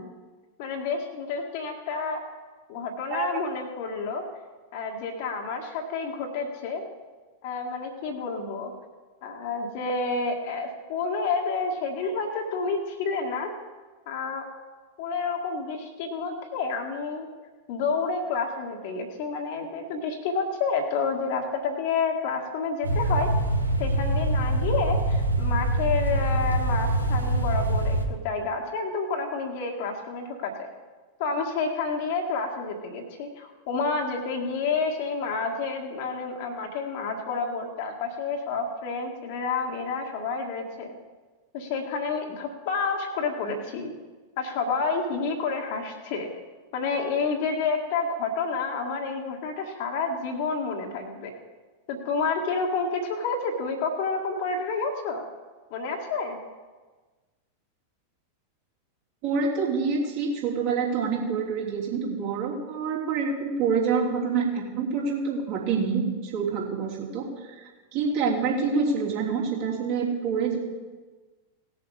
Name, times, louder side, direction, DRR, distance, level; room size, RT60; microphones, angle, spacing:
voice 1, 0.6-2.2 2.7-4.2 4.7-6.8 7.4-8.7 9.2-13.5 14.1-14.5 15.0-17.3 17.7-23.3 23.8-30.7 31.2-40.9 41.5-43.9 44.4-46.3 46.7-51.3 51.9-55.2 55.7-56.4, left 4 dB, 50° left, 2 dB, 1.8 m, -29 dB
sound 1, 22.8-28.1, right 1 dB, 85° right, 1.3 m, -24 dB
voice 2, 59.2-67.3 67.6-70.6, right 5 dB, 50° right, -4 dB, 3.4 m, -27 dB
18.5 x 6.9 x 5.0 m, 1.3 s
figure-of-eight pair, 90°, 0 cm